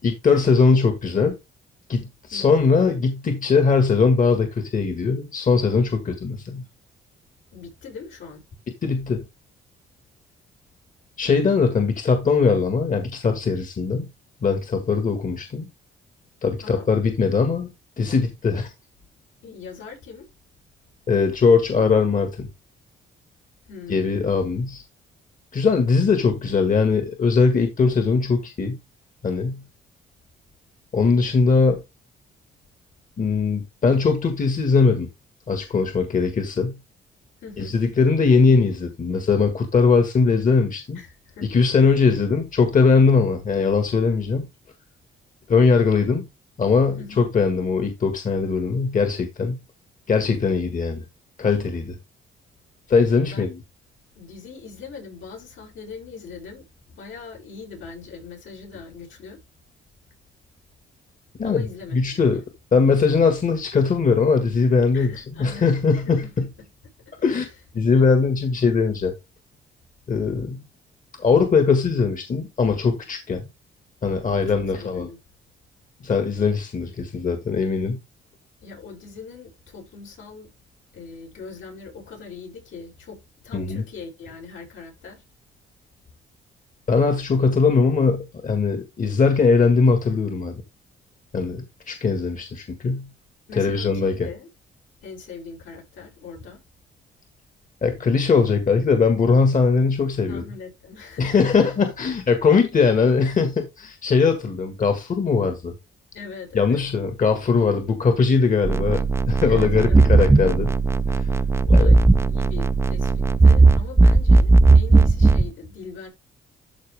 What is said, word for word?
İlk dört sezonu çok güzel. Git, sonra gittikçe her sezon daha da kötüye gidiyor. Son sezon çok kötü mesela. Bitti değil mi şu an? Bitti bitti. Şeyden zaten bir kitaptan uyarlama. Yani bir kitap serisinden. Ben kitapları da okumuştum. Tabii Aa, kitaplar bitmedi ama dizi bitti. yazar kim? Ee, George R. R. Martin diye Hmm. bir abimiz. Güzel. Dizi de çok güzel. Yani özellikle ilk dört sezonu çok iyi. Hani onun dışında hmm, ben çok Türk dizisi izlemedim. Açık konuşmak gerekirse. Hı hı. İzlediklerimi de yeni yeni izledim. Mesela ben Kurtlar Vadisi'ni de izlememiştim. iki üç sene önce izledim. Çok da beğendim ama. Yani yalan söylemeyeceğim. Ön yargılıydım. Ama Hı hı. çok beğendim o ilk doksan yedi bölümü. Gerçekten. Gerçekten iyiydi yani. Kaliteliydi. Sen izlemiş Ben miydin? diziyi izlemedim. Bazı sahnelerini izledim. Bayağı iyiydi bence. Mesajı da güçlü. Ama Yani izlemedim. güçlü. Ben mesajına aslında hiç katılmıyorum ama diziyi beğendiğim için. Diziyi beğendiğim için bir şey demeyeceğim. Ee, Avrupa Yakası izlemiştim ama çok küçükken. Hani Çok ailemle falan. severim. Sen izlemişsindir kesin zaten eminim. Ya o dizinin toplumsal e, gözlemleri o kadar iyiydi ki çok Hı tam hı. Türkiye'ydi yani her karakter. Ben artık çok hatırlamıyorum ama yani izlerken eğlendiğimi hatırlıyorum abi. Yani küçükken izlemiştim çünkü. Mesela Televizyondayken. kimdi en sevdiğin karakter orada? Ya, klişe olacak belki de ben Burhan sahnelerini çok seviyordum. Tahmin ettim. Ya komikti yani. Hani şeyi hatırlıyorum. Gaffur mu vardı? Evet, evet. Yanlış mı? Gaffur vardı. Bu kapıcıydı galiba. O da garip bir karakterdi. O da iyi bir tespitti ama bence en iyisi şeydi Dilber.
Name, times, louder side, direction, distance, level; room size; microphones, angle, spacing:
voice 1, 0.0-1.3 1.9-6.6 8.8-9.2 11.2-14.1 14.4-15.7 16.4-17.7 18.0-18.7 21.1-22.5 23.9-24.8 25.5-28.8 29.2-29.6 30.9-31.8 33.2-35.1 35.5-36.8 37.6-41.0 41.5-44.5 45.5-46.3 46.6-49.6 50.1-51.0 51.4-52.0 52.9-53.5 61.4-61.7 61.9-62.4 62.7-65.1 65.4-66.4 67.2-67.5 67.7-69.1 70.1-70.6 71.2-73.4 74.0-75.1 76.0-78.0 83.5-83.8 86.9-90.5 91.3-93.1 93.6-94.3 97.8-100.4 101.2-105.7 106.6-109.0 109.3-110.7 111.1-111.3 111.7-111.9, left 4 dB, 40° left, 1.8 m, -20 dB
voice 2, 7.5-8.4 16.6-16.9 19.4-20.2 23.7-24.3 37.4-37.7 40.9-41.5 47.0-47.3 53.2-53.4 54.2-59.4 61.4-62.4 64.9-65.7 66.0-66.5 74.2-75.2 78.6-80.5 80.9-83.2 83.4-85.2 93.5-94.5 95.0-96.6 100.3-101.6 106.1-106.8 109.5-110.0 111.6-112.0 112.3-116.1, left 5 dB, 75° left, 6.3 m, -41 dB
sound 1, 108.6-115.5, right 3 dB, 15° right, 0.5 m, -16 dB
12.5 x 4.5 x 3.5 m
cardioid pair, 90°, 20 cm